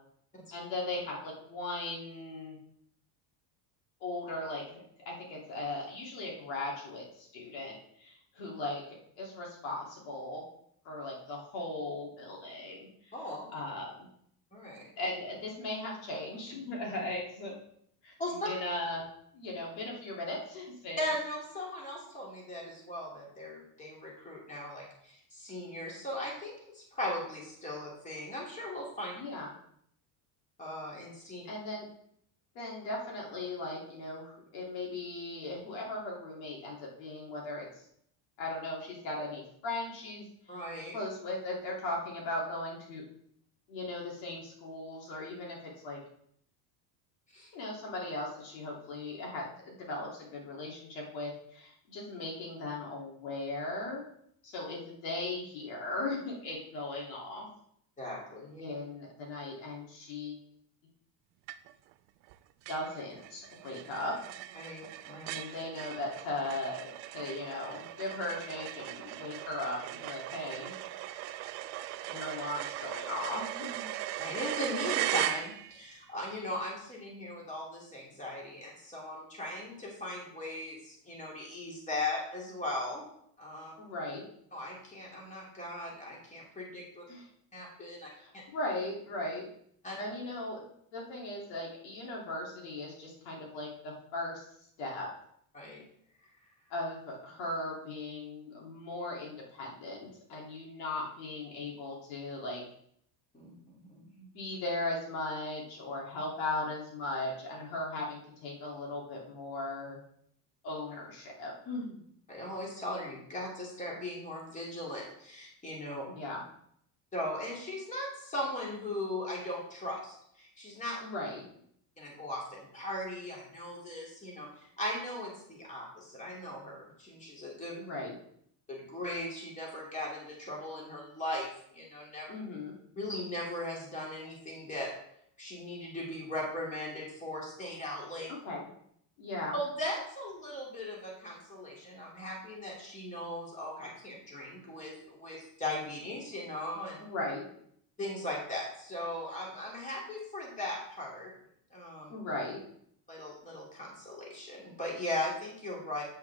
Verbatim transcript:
and then they have, like, one older, like, I think it's, uh, usually a graduate student who, like, is responsible for, like, the whole building. Um, and uh, this may have changed. It's uh, been, uh, you know, been a few minutes Yeah, since. no, someone else told me that as well, that they're they recruit now like seniors. So I think it's probably still a thing. I'm sure we'll find Yeah, uh in senior. and then then definitely, like, you know, wh it maybe whoever her roommate ends up being, whether it's I don't know if she's got any friends she's Right. close with that they're talking about going to, you know, the same schools, or even if it's like, you know, somebody else that she hopefully ha develops a good relationship with, just making them aware. So if they hear it going off Exactly. Yeah. in the night and she doesn't wake up, Right. Right. then they know that to to, you know, give her a shake and wake her up and be like, "Hey, your alarm's going off." And in the meantime, uh, you know, I'm sitting here with all this anxiety, and so I'm trying to find ways, you know, to ease that as well. Uh, Right. no, I can't. I'm not God. I can't predict what's going to happen. I can't. Right, right. And, you know, the thing is, like, university is just kind of like the first step Right. of her being more independent and you not being able to, like, Mhm. be there as much or help out as much, and her having to take a little bit more ownership. Mhm. I always tell her, you've got to start being more vigilant, you know. Yeah. So, and she's not someone who I don't trust. She's not Right. going to go off and party. I know this, you know. I know it's the opposite. I know her. She, she's a good, Right. good grades. She never got into trouble in her life, you know, never Mhm. really never has done anything that she needed to be reprimanded for, stayed out late. Okay. Yeah. So that's a little bit of a consolation. I'm happy that she knows, oh, I can't drink with with diabetes, you know, and Right. things like that. So I'm I'm happy for that part. Um, Right. little little consolation. But yeah, I think you're right.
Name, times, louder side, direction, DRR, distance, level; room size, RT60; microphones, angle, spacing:
voice 1, 0.5-2.6 4.0-10.4 10.8-14.1 15.0-17.6 18.0-19.0 19.3-21.0 29.2-29.5 31.4-31.9 32.5-37.8 38.4-40.6 40.9-43.0 43.7-46.0 47.5-54.0 54.4-57.5 58.6-60.4 62.7-64.2 65.3-70.7 72.0-73.9 83.7-84.2 87.1-87.3 88.1-89.5 90.0-94.4 94.8-95.1 96.7-102.6 104.2-110.0 110.6-112.0 116.0-116.4 121.0-121.5 127.8-128.1 132.3-132.7 138.4-138.6 139.2-139.5 147.0-147.4 152.1-152.6, left 2 dB, 85° left, -3 dB, 3.0 m, -38 dB
voice 2, 13.1-13.5 14.5-14.9 18.2-18.5 21.0-29.2 30.6-31.4 40.5-41.0 47.3-47.5 58.0-58.6 64.6-65.3 74.2-83.0 83.4-83.7 84.5-87.0 87.5-88.4 89.8-90.0 95.5-95.8 103.3-104.1 112.3-116.0 117.1-121.0 122.0-127.7 128.7-132.3 133.0-134.9 135.4-138.3 139.5-147.0 148.0-151.3 151.7-152.1 153.1-156.0, left 1 dB, 15° left, -3 dB, 2.8 m, -38 dB
sound 1, 61.5-61.9 62.3-62.4 62.7-75.9, right 14 dB, 60° right, 0.6 m, -38 dB
8.7 x 7.9 x 3.5 m, 0.69 s
cardioid pair, 135°, 47 cm